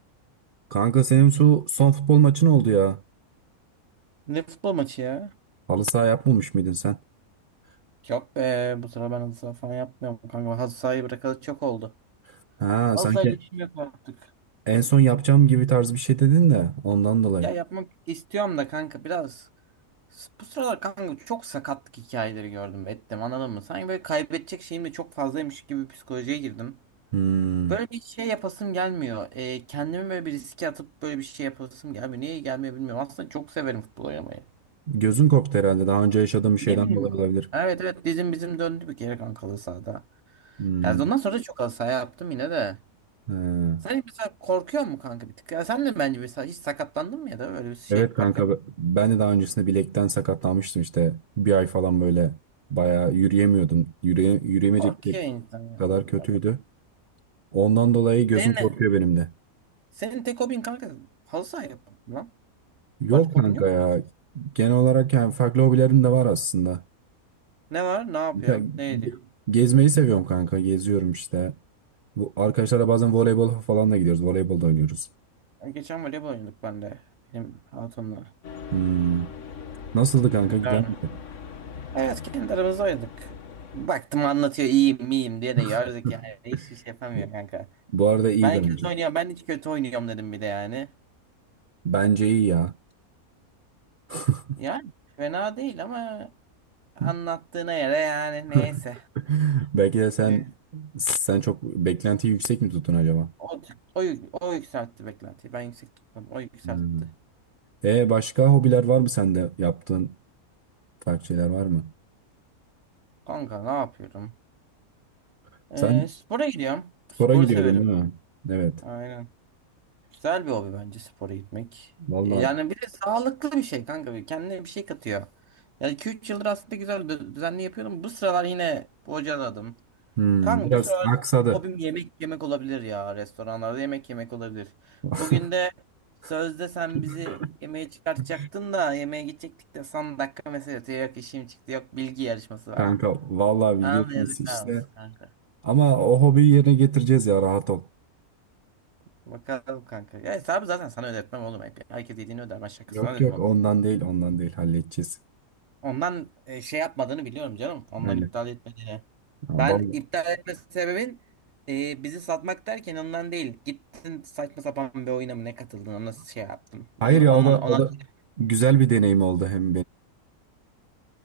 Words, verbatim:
Kanka senin şu son futbol maçın oldu ya. Ne futbol maçı ya? Halı saha yapmamış mıydın sen? Yok be, bu sıra ben halı saha falan yapmıyorum kanka. Halı sahayı bırakalı çok oldu. Ha, Halı sahayla sanki işim yok artık. en son yapacağım gibi tarz bir şey dedin de ondan Ya dolayı. yapmak istiyorum da kanka biraz. Bu sıralar kanka çok sakatlık hikayeleri gördüm ettim, anladın mı? Sanki böyle kaybedecek şeyim de çok fazlaymış gibi bir psikolojiye girdim. Hmm. Böyle bir şey yapasım gelmiyor. Ee, kendimi böyle bir riske atıp böyle bir şey yapasım gelmiyor. Niye gelmiyor bilmiyorum. Aslında çok severim futbol oynamayı. Gözün korktu herhalde. Daha önce yaşadığım bir Ne şeyden dolayı bileyim. olabilir. Evet evet, dizim bizim döndü bir kere kanka halı sahada. Yani Hmm. ondan sonra da çok halı saha yaptım yine de. He. Sen mesela korkuyor mu kanka bir tık? Ya sen de bence mesela hiç sakatlandın mı ya da öyle bir şey Evet kanka, yaparken? ben de daha öncesinde bilekten sakatlanmıştım işte. Bir ay falan böyle bayağı yürüyemiyordum. Yürüye, yürüyemeyecek Korkuyor insan ya. kadar kötüydü. Ondan dolayı gözüm Senin, ne- korkuyor benim de. senin tek hobin kanka halı saha yapmak mı lan? Yok Başka hobin kanka yok mu? ya. Genel olarak yani farklı hobilerim de var aslında. Ne var? Ne Mesela yapıyorsun? Ne ge- ediyorsun? gezmeyi seviyorum kanka. Geziyorum işte. Bu arkadaşlarla bazen voleybol falan da gidiyoruz. Voleybol da oynuyoruz. Geçen voleybol oynadık ben de. Benim hatunla. Hmm. Nasıldı kanka? Güzel Evet. miydi? Evet, kendi aramızda oynadık. Baktım anlatıyor iyiyim miyim diye de gördük yani. Hiçbir şey yapamıyor kanka. Bu arada iyi Ben kötü bence. oynuyorum. Ben hiç kötü oynuyorum dedim bir de yani. Bence iyi ya. Yani fena değil ama anlattığına göre yani neyse. Belki de sen Evet. sen çok beklenti yüksek mi tuttun acaba? O, o, yük- o yükseltti beklentiyi. Ben yüksek tutmadım. O Hmm. yükseltti. E başka hobiler var mı sende? Yaptığın farklı şeyler var mı? Kanka ne yapıyorum? Ee, Sen spora gidiyorum. spora Sporu gidiyordun severim. değil mi? Evet. Aynen. Güzel bir hobi bence spora gitmek. Vallahi Yani bir de sağlıklı bir şey kanka. Kendine bir şey katıyor. Yani iki üç yıldır aslında güzel dü- düzenli yapıyordum. Bu sıralar yine bocaladım. hmm, Kanka bu biraz sıralar aksadı. hobim yemek yemek olabilir ya. Restoranlarda yemek yemek olabilir. Bugün de sözde sen bizi yemeğe çıkartacaktın da yemeğe gidecektik de son dakika meselesi, yok işim çıktı, yok bilgi yarışması var. Kanka vallahi bilgi Ama etmesi yazıklar işte. olsun kanka. Ama o hobiyi yerine getireceğiz ya, rahat ol. Bakalım kanka. Ya hesabı zaten sana ödetmem oğlum. Hep herkes yediğini öder. Ben şakasına Yok dedim yok, onu. ondan değil, ondan değil, halledeceğiz. Ondan e, şey yapmadığını biliyorum canım. Ondan Öyle. iptal etmediğini. Ha, Ben vallahi. iptal etme sebebin e, bizi satmak derken ondan değil. Gittin saçma sapan bir oyuna mı ne katıldın, ona şey yaptım. Hayır Dedim ya, o da ona, o ona da güzel bir deneyim oldu hem benim.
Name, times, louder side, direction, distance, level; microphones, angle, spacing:
voice 1, 0.7-3.0 5.7-7.0 12.6-13.3 14.7-17.5 27.1-27.8 34.9-37.5 40.6-41.1 43.3-43.9 47.9-52.4 52.7-55.1 55.8-56.6 57.5-59.3 63.0-64.0 64.3-66.8 68.5-69.2 69.5-71.5 72.2-75.1 78.7-79.3 79.9-80.8 85.6-85.8 86.0-86.1 86.5-86.7 87.1-87.3 87.9-88.9 91.8-92.7 94.1-94.6 97.0-97.1 98.5-98.8 99.2-100.4 100.7-103.3 106.6-107.1 107.8-110.1 111.1-111.9 115.8-116.1 117.2-118.1 118.4-118.8 122.0-122.5 130.2-131.6 135.0-135.5 136.2-136.3 136.9-137.5 138.4-138.5 142.8-144.8 145.6-147.8 152.9-155.2 158.0-158.3 159.5-159.9 167.0-167.9 168.4-169.8, right 9 dB, 90° right, 0.4 m, -21 dB
voice 2, 4.3-5.3 8.0-11.9 12.9-14.2 17.4-19.5 20.1-26.8 27.7-34.4 36.6-37.1 37.5-40.0 40.4-42.8 43.8-48.5 54.8-56.3 58.3-58.7 60.0-61.8 62.1-62.3 63.1-63.6 67.7-69.1 75.6-77.0 77.3-78.3 80.6-80.9 81.9-83.3 83.7-87.7 88.4-90.9 94.6-94.9 95.2-96.3 97.0-99.0 100.2-100.5 103.4-105.9 106.2-106.8 113.3-114.3 115.7-117.8 118.8-119.3 120.2-121.9 122.2-125.3 125.8-129.7 130.4-131.1 131.5-135.7 136.2-142.9 143.8-145.1 149.3-153.4 155.8-159.0 159.6-161.2 161.7-167.8, right 7 dB, 60° right, 0.9 m, -30 dB
sound 1, 78.4-83.9, left 6 dB, 55° left, 1.6 m, -40 dB
omnidirectional pair, 1.5 m